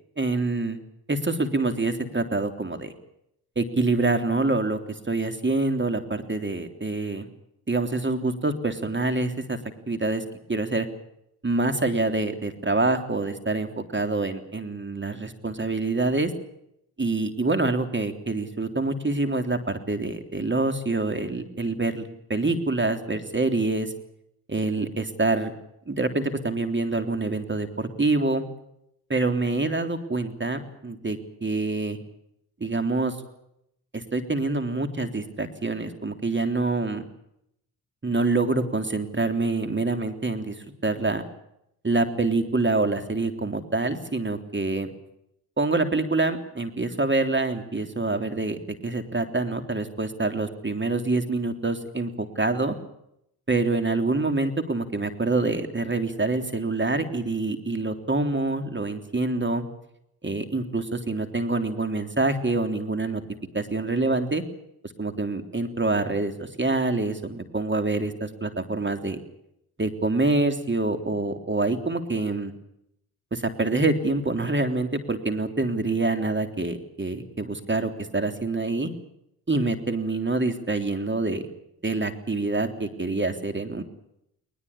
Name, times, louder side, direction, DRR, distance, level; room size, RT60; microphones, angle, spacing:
voice 1, 0.2-0.8 1.1-2.9 3.6-4.8 5.1-7.3 7.7-9.6 9.9-10.2 10.5-10.9 11.4-16.3 17.0-23.9 24.5-25.5 25.9-28.4 29.1-32.0 32.6-33.1 33.9-37.0 38.0-40.6 40.8-41.2 41.8-44.9 45.6-52.7 53.5-59.6 60.2-63.2 63.5-64.4 65.0-69.2 69.8-72.5 73.3-78.9 79.5-81.4 81.8-83.8, right 2 dB, 25° right, 7 dB, 3.5 m, -26 dB
21.0 x 20.5 x 8.6 m, 0.78 s
hypercardioid pair, 50°, 48 cm